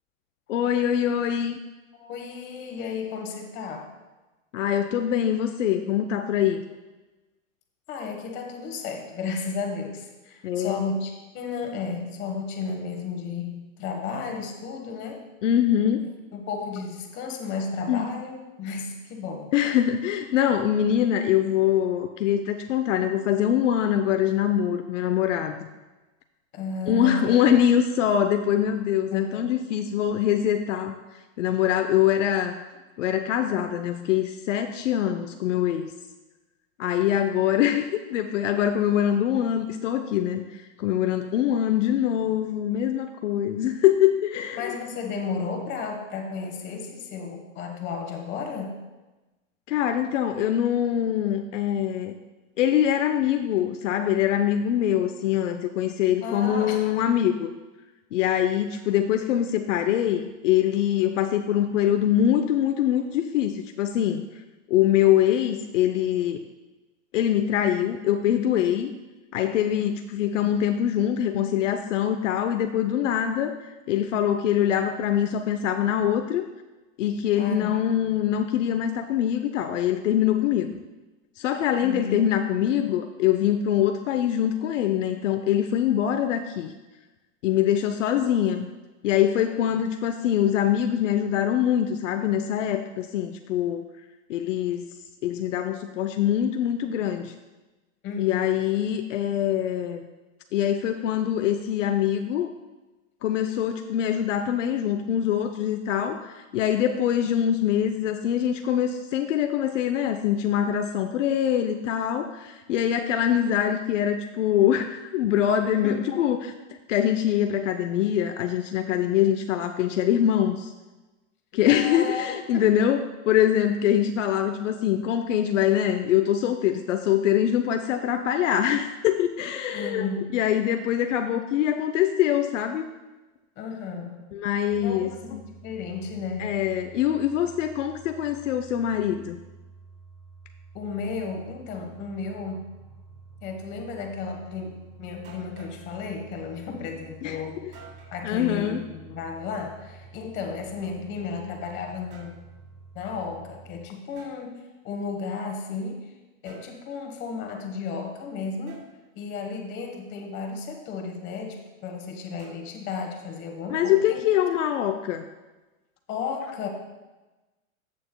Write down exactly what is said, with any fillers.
Oi, oi, oi. Oi, e aí, como você tá? Ah, eu tô bem, e você? Como tá por aí? Ah, aqui tá tudo certo, graças a Deus. Só a É. rotina, é, só a rotina mesmo de trabalho, estudo, né? Uhum. Um pouco de descanso, mais trabalho, mas que bom. Não, menina, eu vou. Queria até te contar, né? Eu vou fazer um ano agora de namoro com meu namorado. Um, Ah, que um legal. aninho só, depois, meu Deus, é tão difícil, vou resetar. Eu namorava, eu era, eu era casada, né? Eu fiquei sete anos com meu ex. Aí agora, depois, agora comemorando um ano, estou aqui, né? Comemorando um ano de novo, mesma coisa. Mas você demorou para para conhecer esse seu atual de agora? Cara, então, eu não. é, Ele era amigo, sabe? Ele era amigo meu, assim, antes. Eu conheci ele como Ah, um amigo. E aí, tipo, depois que eu me separei, ele. Eu passei por um período muito, muito, muito difícil. Tipo assim, o meu ex, ele. Ele me traiu, eu perdoei. Aí teve, tipo, ficamos um tempo junto, reconciliação e tal. E depois do nada, ele falou que ele olhava pra mim e só pensava na outra e que ele ai, não não queria mais estar comigo e tal. Aí ele terminou comigo. Só que além meu dele Deus. terminar comigo, eu vim para um outro país junto com ele, né? Então ele foi embora daqui e me deixou sozinha. E aí foi quando, tipo assim, os amigos me ajudaram muito, sabe? Nessa época, assim, tipo, eles eles me davam um suporte muito, muito grande. E Uhum. aí, é... e aí foi quando esse amigo começou, tipo, me ajudar também, junto com os outros e tal. E aí, depois de uns meses, assim, a gente começou, sem querer, comecei, né, a sentir uma atração por ele e tal. E aí, aquela amizade que era, tipo, um brother meu, tipo, que a gente ia pra academia, a gente na academia, a gente falava que a gente era irmãos. Que, Ah, entendeu? Por exemplo, que a gente falava, tipo assim, como que a gente vai, né? Eu tô solteiro, você tá solteiro, a gente não pode se atrapalhar. sim. E aí, depois acabou que aconteceu, sabe? Aham. Mas Nossa, diferente, né? É, e, o- e você, como que você conheceu o seu marido? O meu, então, o meu. É, tu lembra daquela prim- minha prima que eu te falei, que ela me apresentou Aham, aquele namorado lá? Então, essa minha prima, ela trabalhava no, na Oca, que é tipo um, um lugar assim, é tipo um formato de Oca mesmo, e ali dentro tem vários setores, né? Tipo, para você tirar a identidade, fazer alguma mas o coisa. que que Tem é uma oca? Oca,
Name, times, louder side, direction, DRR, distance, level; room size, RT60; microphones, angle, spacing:
voice 1, 0.5-1.6 4.5-6.6 10.4-10.8 15.4-16.0 17.9-18.1 19.5-25.6 26.9-30.9 31.4-32.6 33.0-35.9 36.8-44.8 49.7-52.1 52.6-57.5 58.1-64.2 64.7-66.4 67.1-68.9 69.3-73.5 73.9-76.5 77.0-80.8 81.4-86.7 87.4-88.7 89.0-93.8 94.3-94.9 95.2-97.3 98.2-100.0 100.5-102.5 103.2-116.4 116.7-120.7 121.5-123.0 123.3-132.9 134.3-135.4 136.4-139.4 147.2-147.4 148.2-148.8 163.7-165.2, left 10 dB, 65° left, 7 dB, 0.6 m, -24 dB
voice 2, 2.0-3.9 7.9-15.3 16.3-19.5 26.5-27.4 29.1-29.5 44.6-48.8 56.2-56.8 69.8-69.9 77.3-77.8 81.8-82.3 88.2-88.4 98.0-98.7 115.6-116.2 121.7-122.1 122.5-122.6 129.7-130.4 133.6-134.3 134.8-136.6 140.7-142.7 143.4-147.8 148.1-152.4 152.9-156.1 156.4-158.8 159.2-164.2 166.1-166.7, left 4 dB, 30° left, 3 dB, 1.2 m, -33 dB
sound 1, 134.7-153.9, right 4 dB, 10° right, 1.6 m, -49 dB
sound 2, 145.2-145.8 147.7-148.2 149.9-151.3 151.9-152.4 154.2-154.4 156.5-156.8 158.7-158.9 162.4-162.9, right 4 dB, 35° right, 3.1 m, -51 dB
14.5 x 6.6 x 2.2 m, 1.1 s
supercardioid pair, 150°, 40 cm